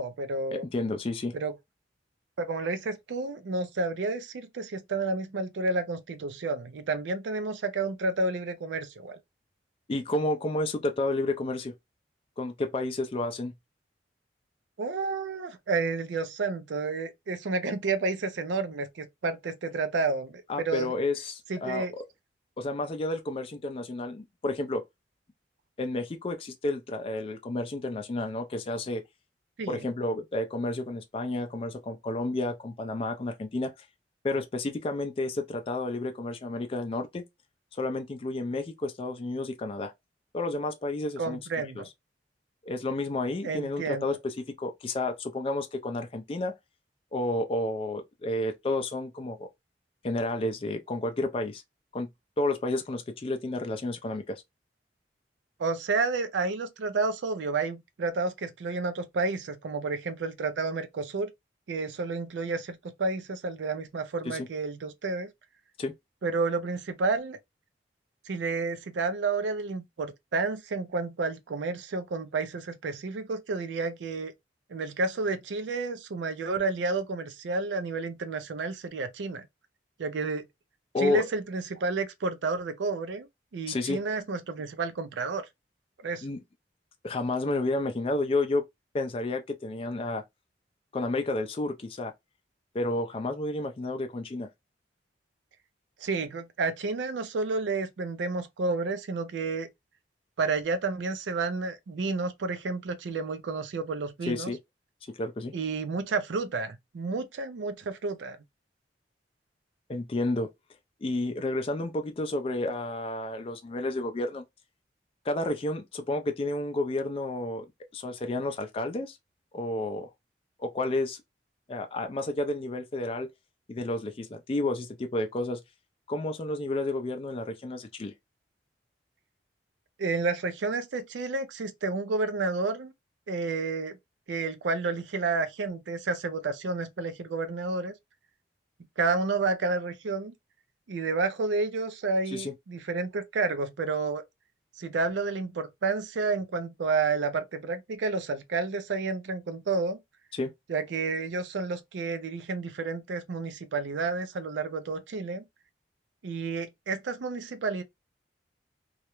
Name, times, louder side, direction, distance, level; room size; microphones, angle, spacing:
voice 1, 0.0-0.6 1.3-1.5 2.4-9.2 14.8-20.9 21.5-21.9 29.6-29.8 41.2-41.9 43.4-44.1 55.6-61.3 61.7-65.3 66.2-67.4 68.3-74.3 74.7-79.5 80.0-80.5 81.0-83.3 83.5-85.5 86.0-86.2 96.0-99.7 100.4-104.5 105.5-108.4 130.0-132.9 133.3-133.9 134.3-137.9 139.0-140.3 140.9-144.2 144.8-150.0 150.7-155.4 156.2-157.8, right 3 dB, 90° right, 0.4 m, -30 dB
voice 2, 0.5-1.3 9.9-11.7 12.4-13.5 20.5-22.1 22.6-24.8 25.8-29.0 29.7-33.9 34.2-37.2 37.7-39.9 40.3-41.4 41.8-41.9 42.7-46.6 47.1-49.5 50.0-51.6 51.9-52.1 52.4-54.4 64.2-64.5 65.8-65.9 80.9-81.2 83.7-84.0 86.2-86.4 87.0-88.6 88.9-90.2 90.9-92.1 92.7-94.5 104.3-104.6 105.2-105.5 109.9-110.5 111.0-114.4 115.3-117.7 117.9-119.2 119.5-120.1 120.6-121.2 121.7-123.3 123.7-125.6 126.1-128.1 142.3-142.5 150.3-150.5, left 2 dB, 30° left, 0.4 m, -31 dB
2.3 x 2.1 x 2.9 m
head